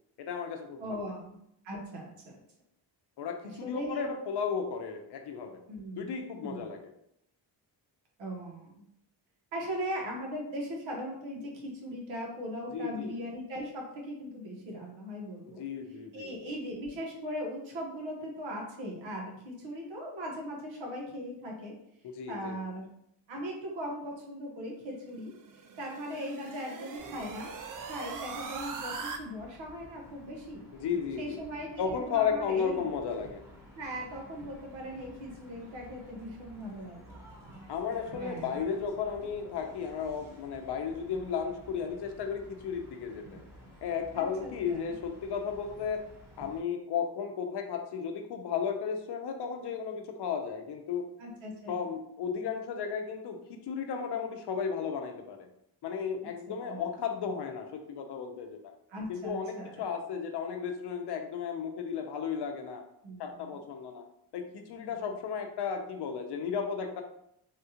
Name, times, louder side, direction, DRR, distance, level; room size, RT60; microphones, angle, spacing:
voice 1, 0.2-1.1 3.2-5.6 6.0-6.9 12.7-13.2 15.5-16.4 22.2-22.6 30.7-31.4 31.8-33.4 37.7-43.4 43.8-46.0 46.4-51.1 51.7-55.5 55.8-58.6 59.1-62.8 63.2-64.0 64.3-67.0, left 6 dB, 60° left, 5 dB, 0.6 m, -34 dB
voice 2, 0.8-2.1 3.4-4.1 5.7-6.7 8.2-8.9 9.5-15.6 16.1-21.7 22.3-22.9 23.3-25.3 25.8-27.5 27.8-30.6 31.2-32.8 33.7-37.2 38.2-38.6 44.1-44.9 51.2-51.7 56.5-56.8 58.9-59.8 63.0-63.6 64.7-65.1, equal, 75° right, -1 dB, 1.2 m, -39 dB
sound 1, 25.2-29.2, right 5 dB, 45° right, 0.4 m, -41 dB
sound 2, 27.0-46.6, equal, 5° right, 1.0 m, -52 dB
3.6 x 2.3 x 2.8 m, 0.75 s
cardioid pair, 90°, 46 cm